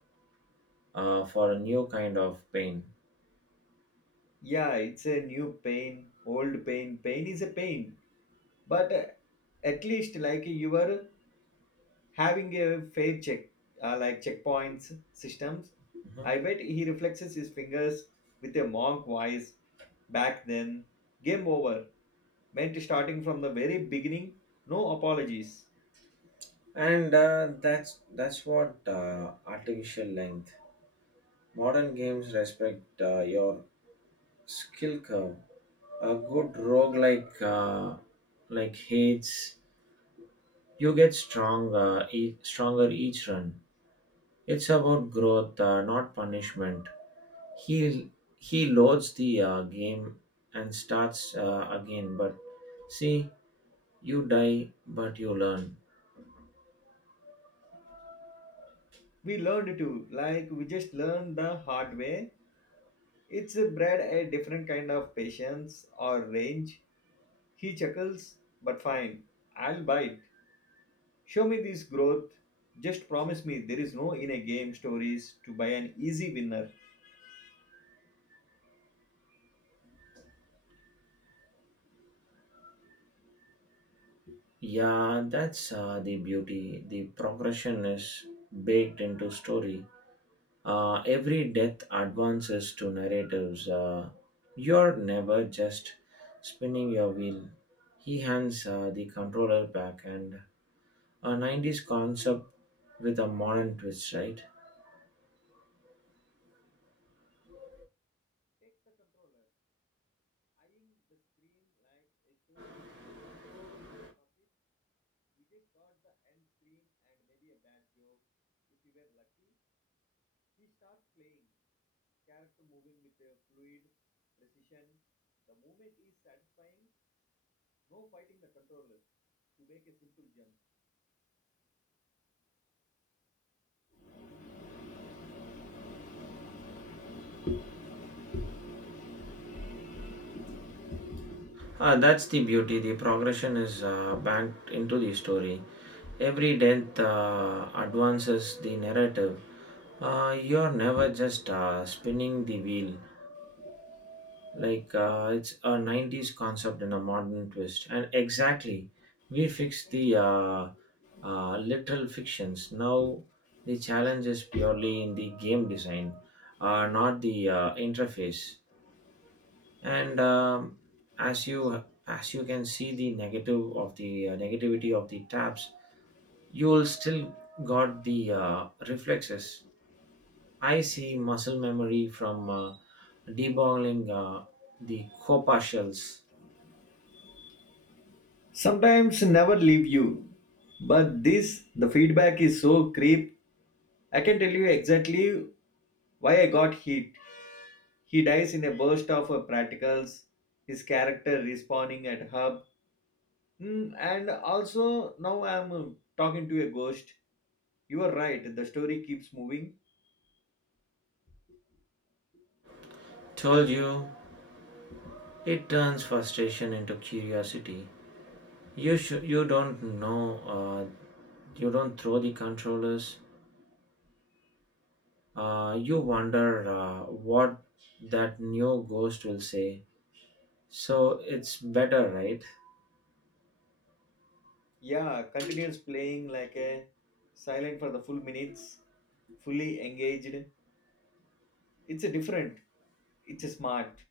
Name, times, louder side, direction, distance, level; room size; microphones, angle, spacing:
voice 1, 0.9-2.8 16.0-16.3 26.7-30.7 31.5-33.6 34.5-35.4 35.8-38.0 38.5-39.5 40.8-43.6 44.5-48.1 48.4-50.1 50.5-53.3 54.0-55.8 56.2-56.4 57.8-58.7 84.6-89.8 90.6-94.1 94.5-97.5 98.1-100.4 101.2-102.5 103.0-104.7 107.5-107.7 112.6-114.1 141.6-158.8 159.3-160.7 161.2-163.2 163.7-168.5 169.8-170.7 171.2-175.8 176.5-179.6 180.6-182.8 183.3-186.2 212.7-223.2 225.3-227.5 228.0-229.8 230.7-232.5 235.4-235.7, equal, 65° right, 0.9 m, -29 dB
voice 2, 4.4-7.9 8.7-9.1 9.6-11.1 12.2-13.4 13.8-15.6 16.2-18.0 18.4-19.5 20.1-20.8 21.2-21.9 22.5-24.3 24.7-25.6 29.6-29.7 59.2-62.3 63.3-66.8 67.6-68.3 68.6-69.2 69.6-70.2 71.3-72.2 72.8-76.7 77.2-77.5 82.0-82.1 120.8-120.9 122.3-122.4 124.7-124.8 125.8-125.9 127.9-128.2 128.7-128.8 134.0-141.8 144.1-144.3 151.0-151.1 161.1-161.3 163.6-163.8 164.5-164.7 169.1-169.2 186.4-186.5 187.1-187.5 187.9-188.2 188.5-190.4 190.7-193.3 194.1-195.5 196.2-197.8 198.1-200.2 200.7-202.6 203.6-207.0 207.9-209.7 218.3-218.4 234.8-236.8 237.5-238.7 239.5-240.4 241.9-242.6 243.3-243.9, left 2 dB, 40° left, 0.5 m, -29 dB
4.8 x 2.1 x 2.3 m
head